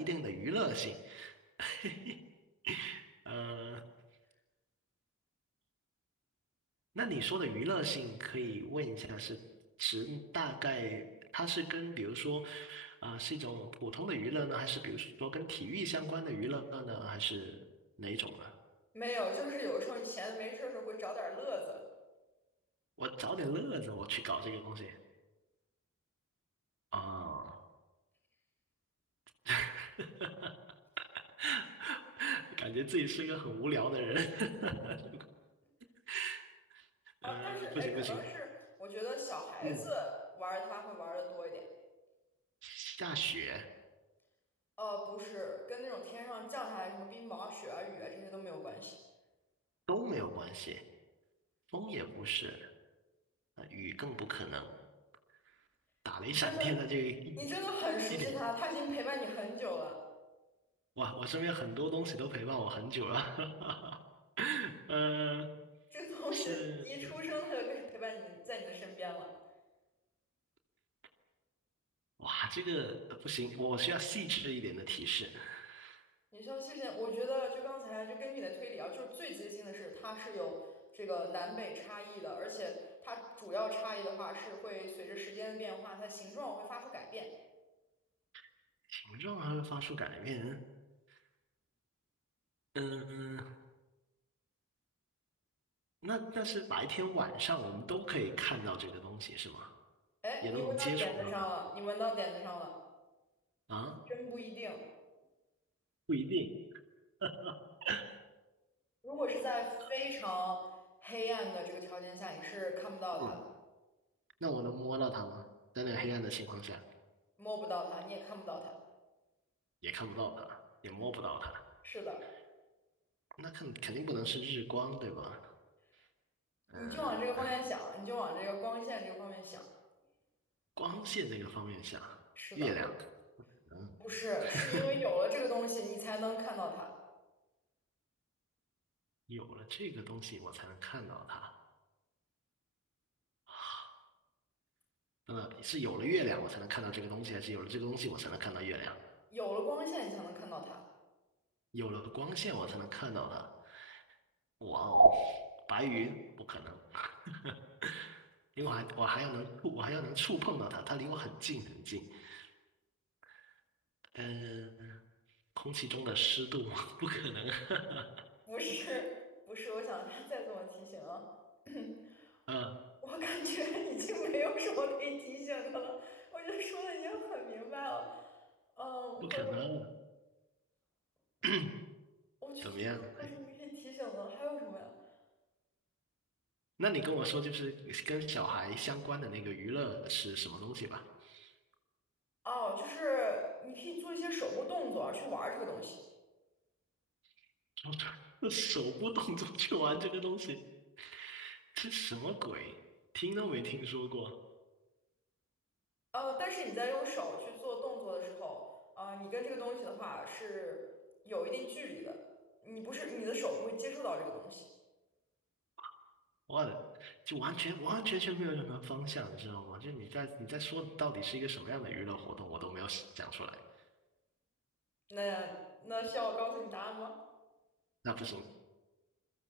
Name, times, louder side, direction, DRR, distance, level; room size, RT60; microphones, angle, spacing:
voice 1, 0.0-2.2 2.6-3.8 6.9-9.4 9.8-11.0 11.3-17.6 18.0-18.5 23.0-25.0 26.9-27.6 29.4-30.5 31.0-35.2 36.1-36.8 37.2-38.3 39.6-39.8 42.6-43.7 49.9-50.8 51.7-52.7 53.6-54.7 56.0-57.4 58.1-58.3 61.0-64.0 64.4-65.5 66.3-67.2 72.2-76.0 88.4-88.5 88.9-90.6 92.7-93.5 96.0-99.7 100.4-101.5 103.7-104.0 106.1-106.5 107.2-107.5 107.8-108.1 113.1-113.3 114.4-115.4 115.7-116.8 119.8-121.6 123.4-125.5 126.7-127.6 130.8-132.2 132.6-132.9 133.7-133.9 134.4-134.8 139.3-141.5 143.5-143.9 145.3-149.0 151.7-154.0 154.6-155.4 155.7-156.2 156.5-157.5 157.8-158.3 158.6-162.5 163.3-163.4 164.1-165.0 165.6-168.1 168.9-169.0 172.5-172.8 179.2-179.9 181.4-181.7 182.6-183.3 186.8-191.5 197.8-198.2 198.4-200.6 201.0-202.8 203.1-204.3 215.8-215.9 216.5-223.5 228.0-228.4, right 3 dB, 60° right, 5 dB, 2.6 m, -38 dB
voice 2, 18.9-21.8 37.2-38.5 38.8-41.6 44.8-48.9 56.3-56.7 57.4-60.0 65.9-69.3 76.3-87.3 100.2-102.7 104.1-104.8 109.0-110.6 111.0-113.4 117.4-118.7 121.0-121.1 121.8-122.2 126.7-129.6 132.4-132.7 134.0-136.9 149.3-150.8 158.6-158.7 168.5-169.1 169.5-171.3 171.7-172.3 173.0-178.4 178.8-179.6 182.4-182.8 183.2-184.9 192.4-196.0 206.1-208.6 209.0-210.8 211.2-212.2 212.6-214.6 225.1-225.6 225.8-227.2, left 1 dB, 10° left, 2 dB, 6.1 m, -40 dB
29.0 x 22.5 x 7.1 m, 1.1 s
head